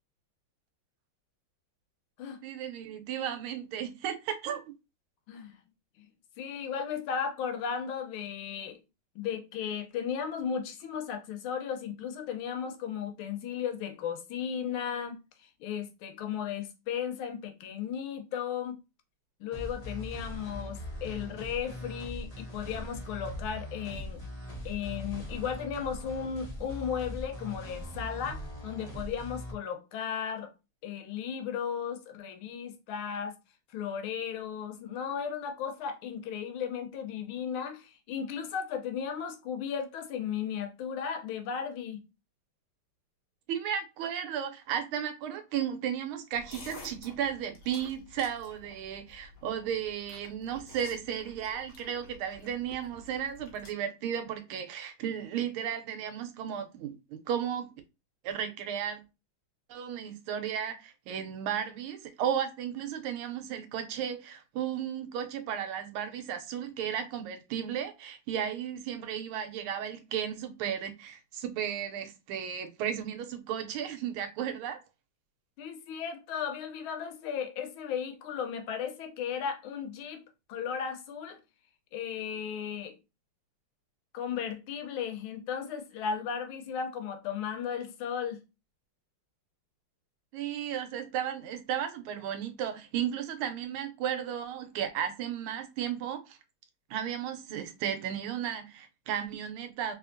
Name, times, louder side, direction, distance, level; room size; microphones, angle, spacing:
voice 1, 2.4-4.6 43.5-57.7 58.2-59.0 59.7-74.8 90.3-96.4 96.9-100.0, right 9 dB, 85° right, 1.4 m, -34 dB
voice 2, 5.3-5.6 6.4-8.8 9.1-18.8 19.4-24.2 24.6-30.5 30.8-33.4 33.7-42.0 75.6-81.4 81.9-83.0 84.1-88.4, left 7 dB, 85° left, 1.4 m, -35 dB
sound 1, 19.5-29.5, left 1 dB, 65° left, 0.3 m, -41 dB
sound 2, 46.3-53.7, left 3 dB, 45° left, 0.7 m, -51 dB
3.3 x 2.8 x 2.5 m
omnidirectional pair, 2.3 m